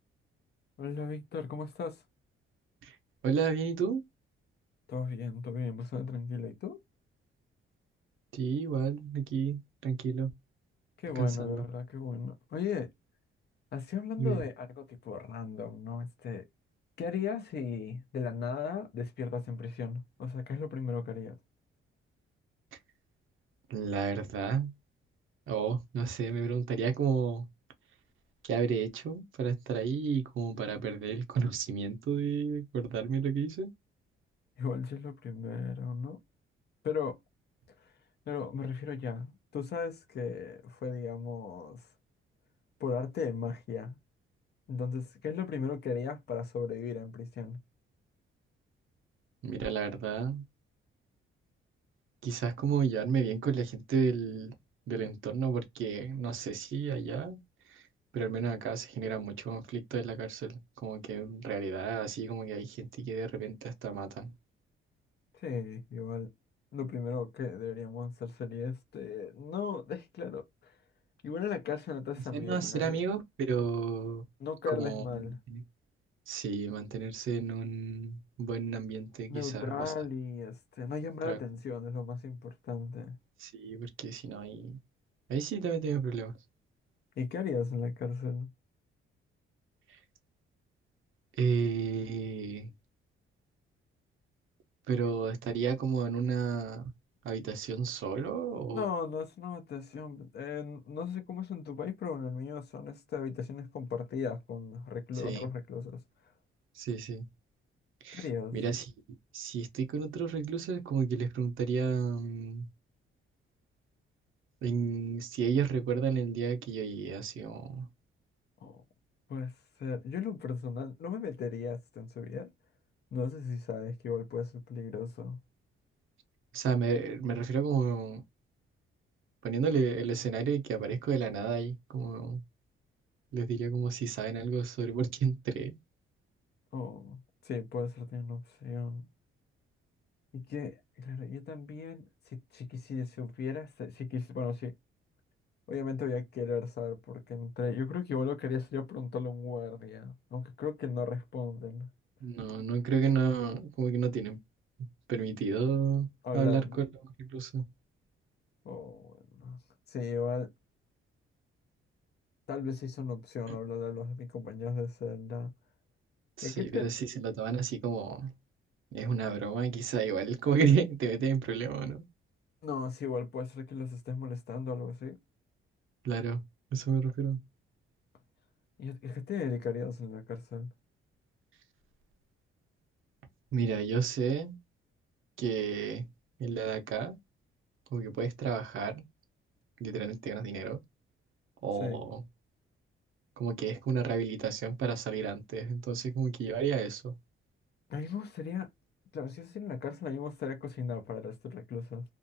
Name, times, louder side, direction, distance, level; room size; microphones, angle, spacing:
voice 1, 0.8-2.0 4.9-6.8 11.0-12.9 13.7-16.5 17.0-21.4 34.6-36.2 36.8-37.2 38.3-41.8 42.8-44.0 44.7-47.6 65.3-66.3 66.7-70.7 71.2-73.0 74.4-75.4 79.3-83.2 87.2-88.5 98.7-106.0 108.1-108.6 118.6-118.8 119.3-119.5 119.8-122.5 123.1-125.4 136.7-139.1 140.3-144.7 145.7-151.9 156.2-156.8 158.6-159.1 159.4-159.6 159.9-160.5 162.5-165.5 166.4-166.9 172.6-175.2 178.8-180.7 191.8-192.0 197.9-198.7 199.1-202.0, left 6 dB, 50° left, 0.6 m, -36 dB
voice 2, 3.2-4.0 8.3-10.3 11.1-11.6 14.2-14.4 23.7-24.7 25.5-27.5 28.4-33.7 49.4-50.4 52.2-54.5 54.9-57.4 57.7-57.8 58.1-64.3 72.3-74.2 74.7-75.6 76.3-79.9 81.2-81.4 83.4-84.8 85.3-86.3 91.4-92.7 94.9-96.8 97.2-98.9 105.1-105.5 106.7-107.3 108.0-108.3 108.5-108.9 109.3-112.7 114.6-117.9 126.5-128.2 129.4-132.4 133.3-135.8 152.2-154.4 154.8-156.1 156.3-156.9 157.2-157.6 163.5-163.6 166.4-168.3 168.9-172.0 176.0-176.4 176.7-177.4 183.5-184.6 185.4-186.1 186.4-187.2 187.9-189.0 189.8-190.8 191.6-192.2 193.4-197.2, right 6 dB, 70° right, 0.7 m, -32 dB
2.6 x 2.4 x 2.6 m
cardioid pair, 130°, 21 cm